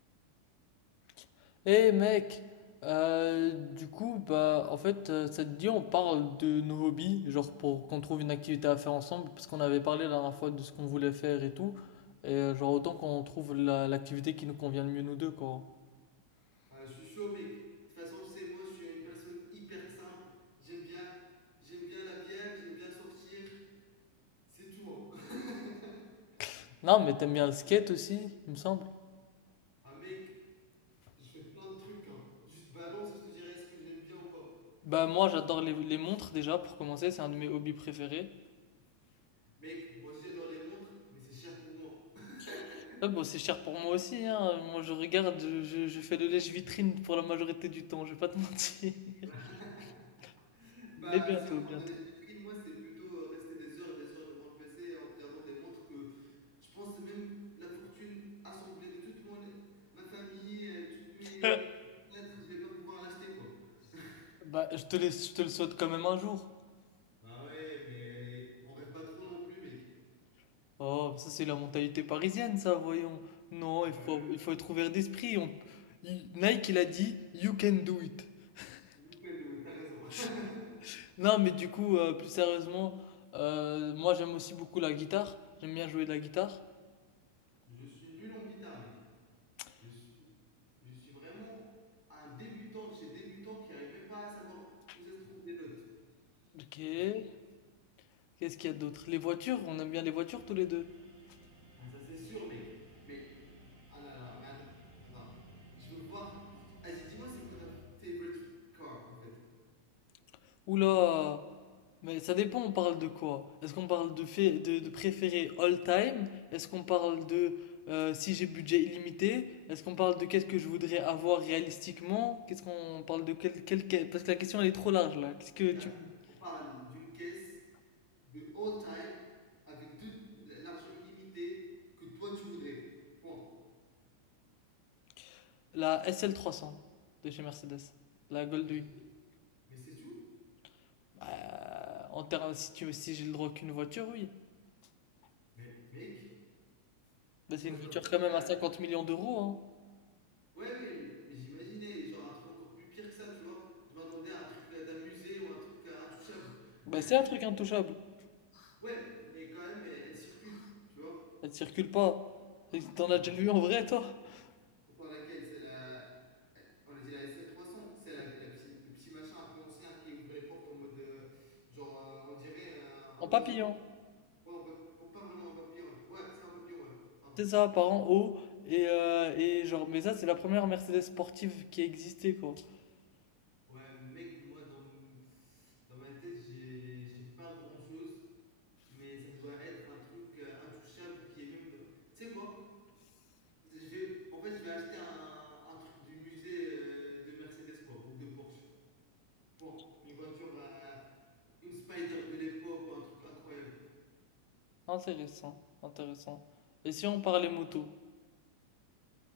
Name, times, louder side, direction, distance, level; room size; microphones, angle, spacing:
voice 1, 1.7-2.4 2.8-11.9 12.2-15.7 26.4-28.9 34.9-38.3 43.0-49.3 51.1-51.8 61.4-61.7 64.4-66.5 70.8-73.3 73.5-78.2 78.6-78.9 80.9-85.4 85.6-86.6 89.6-89.7 96.6-97.3 98.4-100.9 110.7-111.5 112.0-117.6 117.9-125.9 135.2-135.4 135.7-136.8 137.2-137.9 138.3-138.9 141.2-144.4 147.5-149.6 156.9-158.0 161.6-162.3 162.7-164.5 173.2-173.7 177.4-182.6 204.9-205.6 205.8-206.4 206.8-207.9, left 14 dB, 80° left, 1.8 m, -33 dB
voice 2, 16.7-17.6 17.9-20.3 20.6-21.1 21.6-23.6 24.5-26.0 26.3-26.4 29.8-30.2 31.2-34.5 39.6-43.0 49.2-49.9 50.2-50.3 50.5-59.6 59.9-61.6 62.1-63.5 63.9-64.4 67.2-69.8 73.8-74.5 78.9-80.9 87.6-88.9 89.8-90.3 90.8-91.6 92.1-94.7 94.9-95.8 96.9-97.1 101.8-102.7 103.0-103.5 103.9-104.7 105.0-105.3 105.7-107.7 108.0-109.4 124.7-124.8 125.7-125.9 126.3-127.6 128.2-129.2 129.7-131.6 132.0-132.8 133.2-133.4 138.7-139.0 139.7-140.2 145.5-146.3 147.6-148.5 150.5-153.6 153.9-157.3 158.8-160.6 160.9-161.2 163.1-163.3 165.0-166.1 166.5-173.6 174.4-177.0 177.2-177.4 183.7-188.2 188.9-191.9 192.2-192.6 193.6-198.6 199.6-201.0 201.6-203.7, equal, 5° left, 5.4 m, -47 dB
sound 1, 100.2-107.8, right 1 dB, 85° right, 4.3 m, -56 dB
sound 2, 156.2-156.6 158.5-158.8 160.4-160.8 162.7-163.2, left 6 dB, 65° left, 1.2 m, -59 dB
26.0 x 11.0 x 3.4 m
omnidirectional pair, 3.4 m